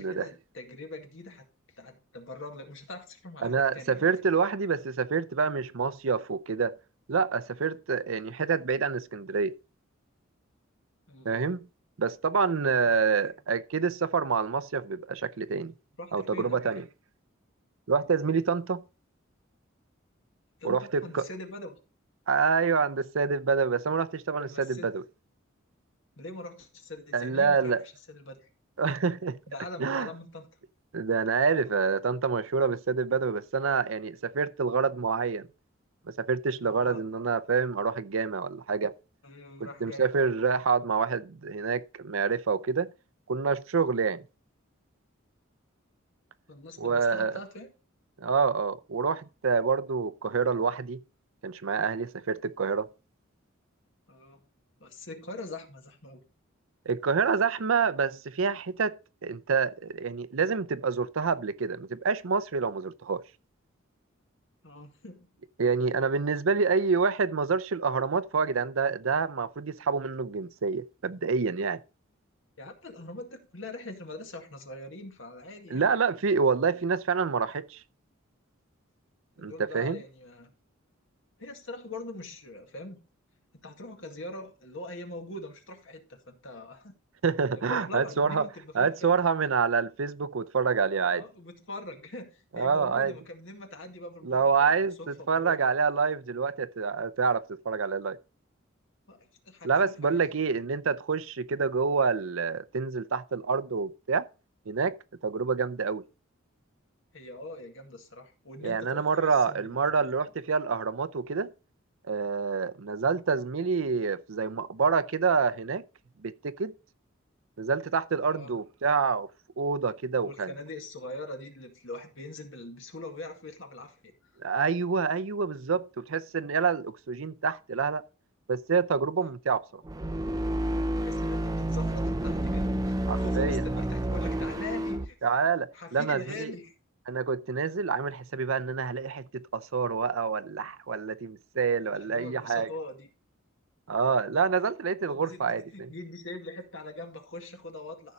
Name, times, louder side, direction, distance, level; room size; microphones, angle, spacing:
voice 1, 0.0-1.5 1.8-4.1 11.1-11.5 12.9-13.0 13.2-13.3 16.0-16.8 20.6-21.8 24.3-24.9 26.2-28.5 29.5-30.5 36.6-37.0 39.2-40.1 46.5-47.7 54.1-54.4 54.8-56.3 64.6-65.3 72.6-75.9 79.4-80.5 81.4-83.0 83.5-86.9 87.6-89.1 91.1-95.6 99.1-100.2 107.1-110.1 118.2-118.5 120.2-124.1 130.9-135.2 135.7-136.7 141.9-143.1 145.0-148.1, left 2 dB, 65° left, 2.1 m, -43 dB
voice 2, 3.4-6.8 7.1-9.5 11.2-11.7 12.0-15.7 16.1-16.8 17.9-18.8 20.6-21.3 22.3-25.0 27.1-27.8 28.8-29.4 29.8-30.1 30.9-35.5 36.2-38.9 39.8-42.9 43.3-44.2 46.8-47.3 48.2-51.0 51.4-52.9 56.9-63.2 65.6-71.8 75.7-77.8 79.4-80.0 87.2-88.4 88.7-91.2 92.5-93.1 94.2-98.2 99.6-104.2 104.7-105.0 105.2-106.0 108.6-111.5 112.1-115.8 116.2-116.7 117.6-119.3 119.6-120.5 124.4-128.0 128.5-129.8 133.1-133.6 135.2-136.5 137.1-142.7 143.9-145.9, right 5 dB, 75° right, 0.6 m, -27 dB
sound 1, 129.8-135.1, right 1 dB, 20° right, 0.5 m, -29 dB
14.0 x 6.2 x 4.0 m
head